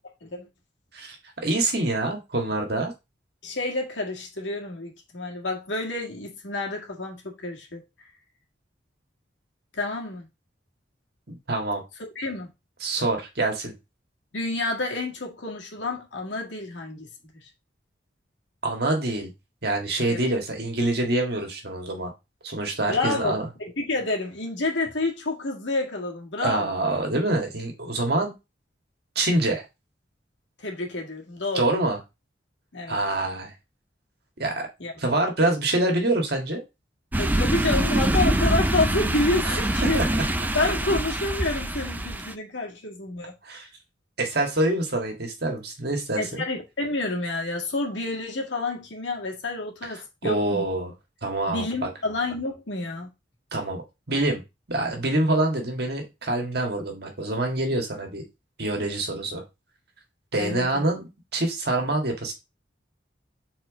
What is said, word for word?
İyisin ya konularda. Şeyle karıştırıyorum büyük ihtimalle. Bak böyle isimlerde kafam çok karışıyor. Tamam mı? Tamam. Sorayım mı? Sor gelsin. Dünyada en çok konuşulan ana dil hangisidir? Ana dil. Yani şey değil Evet. mesela İngilizce diyemiyoruz şu an o zaman. Sonuçta herkes de Bravo. ana. Tebrik ederim. İnce detayı çok hızlı yakaladım. Bravo. Aa, değil mi? İng- O zaman Çince. Tebrik ediyorum. Doğru Doğru. mu? Evet. Ay. Ya Ya. da var biraz bir şeyler biliyorum sence? E, tabii canım sen de o kadar fazla biliyorsun ki. Ben konuşamıyorum senin bilginin karşısında. Eser sorayım mı sana yine ister misin? Ne Eser istersin? istemiyorum ya. Ya sor biyoloji falan, kimya vesaire o tarz yok mu? Oo, tamam Bilim bak. falan yok mu ya? Tamam. Bilim. Yani bilim falan dedim beni kalbimden vurdun bak. O zaman geliyor sana bir biyoloji sorusu. Hadi bakalım. D N A'nın çift sarmal yapısı.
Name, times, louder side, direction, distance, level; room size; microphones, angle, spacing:
voice 1, 1.4-2.9 11.3-11.8 12.8-13.7 18.6-19.3 19.6-22.1 22.4-23.4 26.4-28.3 29.2-29.6 31.5-32.0 32.9-33.5 34.4-34.7 35.0-36.6 39.4-40.2 43.4-43.7 44.2-46.4 50.2-50.9 51.2-51.9 53.5-53.8 54.1-54.4 54.7-58.2 58.6-59.4 60.3-61.1 61.3-62.3, right 2 dB, 60° right, 1.7 m, -26 dB
voice 2, 3.4-7.8 9.7-10.3 12.0-12.5 14.3-17.1 20.1-20.2 22.8-26.7 30.6-31.7 32.7-33.0 34.8-34.9 37.2-43.6 46.2-50.6 51.5-53.1 60.4-60.9, left 2 dB, 80° left, 1.9 m, -29 dB
sound 1, 37.1-42.3, right 1 dB, 10° right, 0.4 m, -24 dB
4.6 x 4.3 x 4.9 m
head